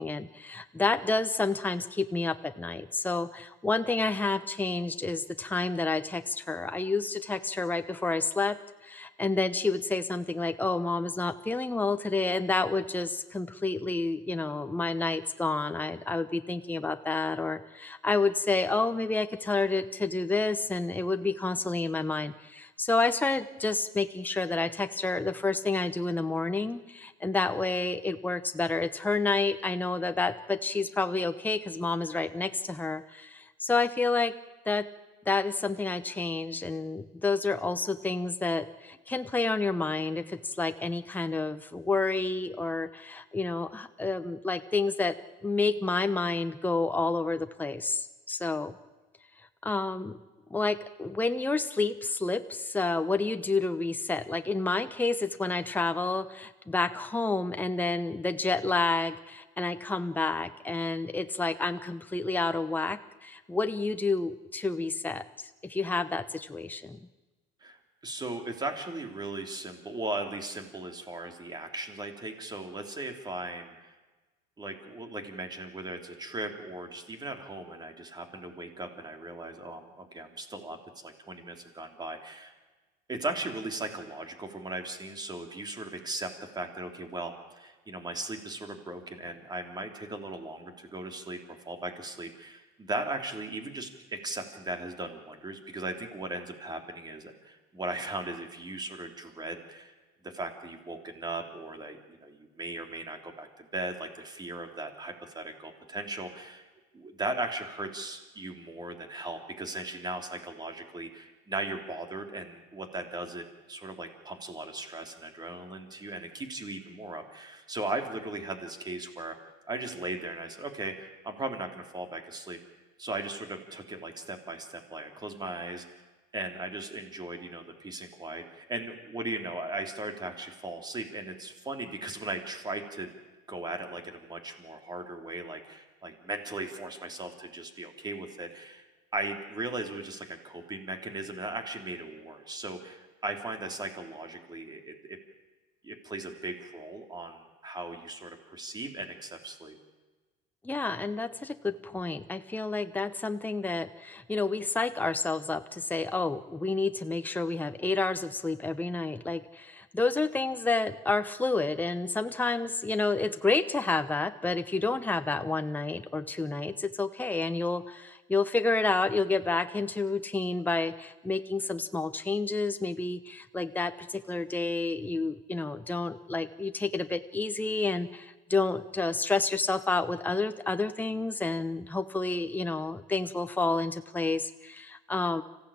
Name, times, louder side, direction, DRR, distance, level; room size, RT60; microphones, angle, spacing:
voice 1, 0.0-8.6 8.8-34.3 34.7-34.9 35.3-45.1 45.4-48.7 49.6-50.2 50.5-67.0 150.6-185.4, left 3 dB, 10° left, 8 dB, 0.9 m, -29 dB
voice 2, 67.6-74.0 74.6-80.8 81.0-82.5 83.1-99.9 100.2-106.7 106.9-119.4 119.7-122.6 123.0-126.0 126.3-133.1 133.5-138.9 139.1-145.2 145.8-149.8, right 2 dB, 20° right, 5 dB, 3.3 m, -38 dB
25.5 x 15.5 x 8.7 m, 1.2 s
cardioid pair, 105°, 19 cm